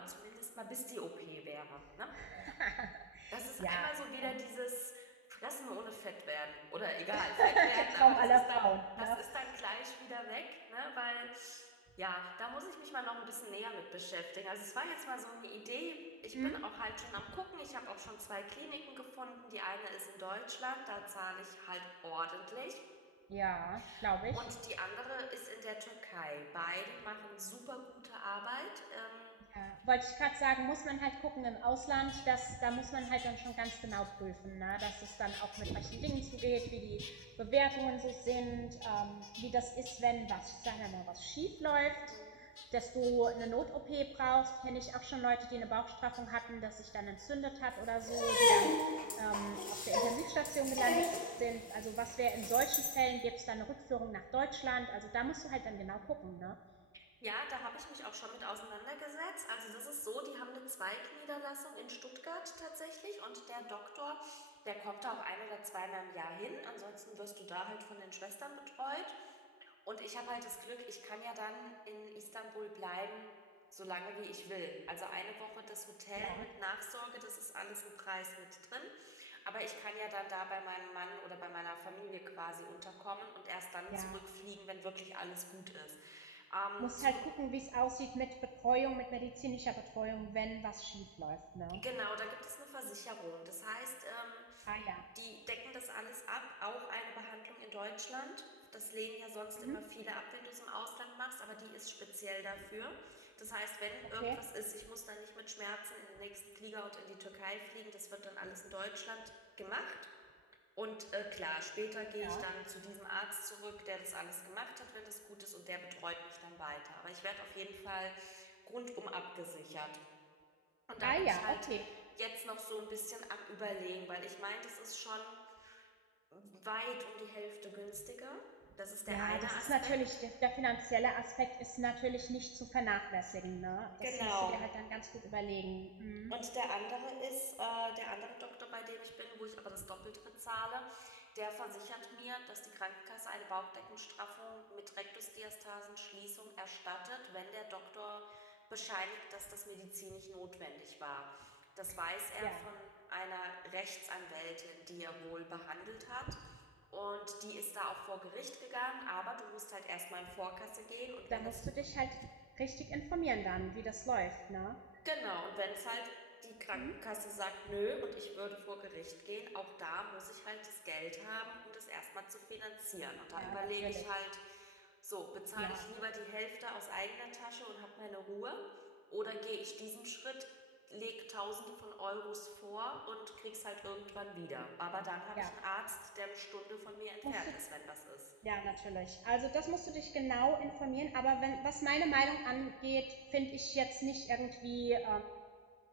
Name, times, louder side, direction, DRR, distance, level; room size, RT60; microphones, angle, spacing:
voice 1, 0.0-2.1 3.3-8.6 9.0-10.4 10.7-11.7 12.0-16.0 16.2-22.8 23.8-29.4 29.6-29.7 42.1-42.3 56.9-73.3 73.7-87.2 91.8-94.7 95.2-109.2 109.6-110.0 110.8-119.9 120.9-121.9 122.2-125.9 126.3-128.4 128.8-129.9 134.0-134.6 136.3-156.6 156.9-161.5 165.0-166.0 166.4-178.6 179.1-180.3 180.9-188.3, right 1 dB, 10° right, 3 dB, 1.7 m, -45 dB
voice 2, 2.1-3.9 4.2-4.3 7.1-9.2 16.3-16.6 23.3-24.5 29.5-42.0 42.3-56.5 76.2-76.4 83.9-84.2 86.8-88.3 88.6-91.8 94.7-95.0 99.6-99.8 104.2-104.4 112.2-112.4 121.0-121.8 129.1-133.9 134.3-136.3 151.9-152.0 152.4-152.6 161.3-162.1 162.6-164.8 166.7-166.9 173.4-174.0 175.6-175.8 185.4-185.5 187.2-187.5 188.4-193.0 193.3-195.2, right 7 dB, 35° right, 10 dB, 0.4 m, -37 dB
sound 1, 31.8-34.5 34.8-36.7 37.0-38.5 38.8-39.5 39.9-40.0 40.3-41.0 41.4-41.7 42.1-42.2 42.6-43.6 44.5-44.9 46.1-46.5 47.1-47.3 47.9-48.4 49.9-51.0 51.3-51.7, left 4 dB, 45° left, 1.3 m, -54 dB
sound 2, 48.0-53.0, left 2 dB, 25° left, 1.2 m, -34 dB
12.5 x 9.4 x 6.4 m, 2.1 s
wide cardioid pair, 90°, 31 cm